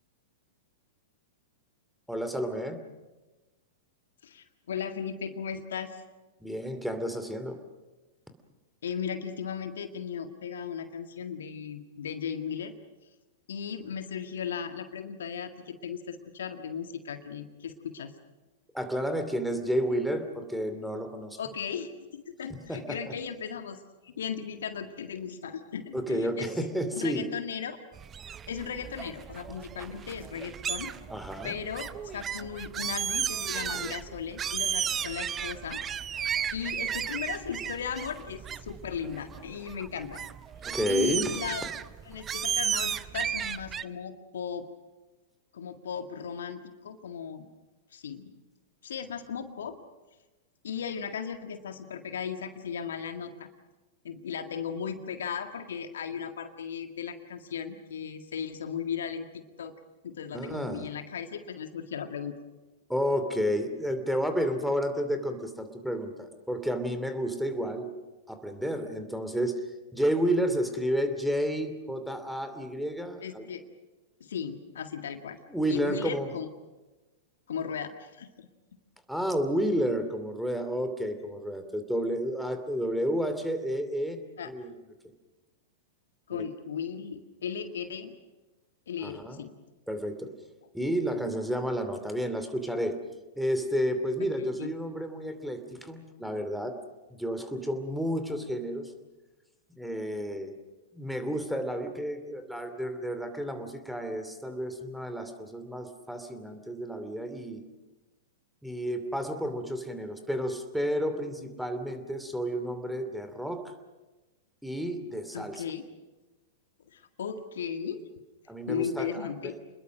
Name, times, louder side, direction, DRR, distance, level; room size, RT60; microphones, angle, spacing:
voice 1, 2.1-2.8 6.4-7.6 18.7-21.4 22.5-23.2 25.9-27.2 31.1-31.6 33.7-33.8 40.6-41.3 60.3-60.9 62.9-67.9 68.3-69.6 69.9-73.5 75.5-76.3 79.1-84.2 84.4-84.7 86.3-86.4 89.0-89.4 89.9-90.3 90.7-93.0 93.3-96.7 97.2-98.9 99.7-100.5 100.9-107.6 108.6-113.6 114.6-115.6 118.5-119.5, equal, ahead, 8 dB, 2.7 m, -31 dB
voice 2, 4.2-6.0 8.8-12.7 13.5-18.1 21.4-26.5 26.9-27.8 28.5-30.9 31.4-35.8 36.5-40.2 40.9-41.6 42.1-44.7 45.5-47.5 47.9-48.3 48.8-49.8 50.6-53.5 54.0-59.8 60.0-62.4 73.2-73.6 74.2-75.4 75.7-76.5 77.5-78.5 84.4-84.5 86.3-88.1 88.9-89.5 94.2-94.3 94.6-94.7 115.3-115.8 116.9-118.0 118.7-119.6, left 7 dB, 65° left, 7 dB, 1.8 m, -36 dB
sound 1, 27.9-43.8, right 8 dB, 25° right, 0.8 m, -34 dB
29.0 x 21.0 x 6.3 m, 1.1 s
figure-of-eight pair, 100°, 0 cm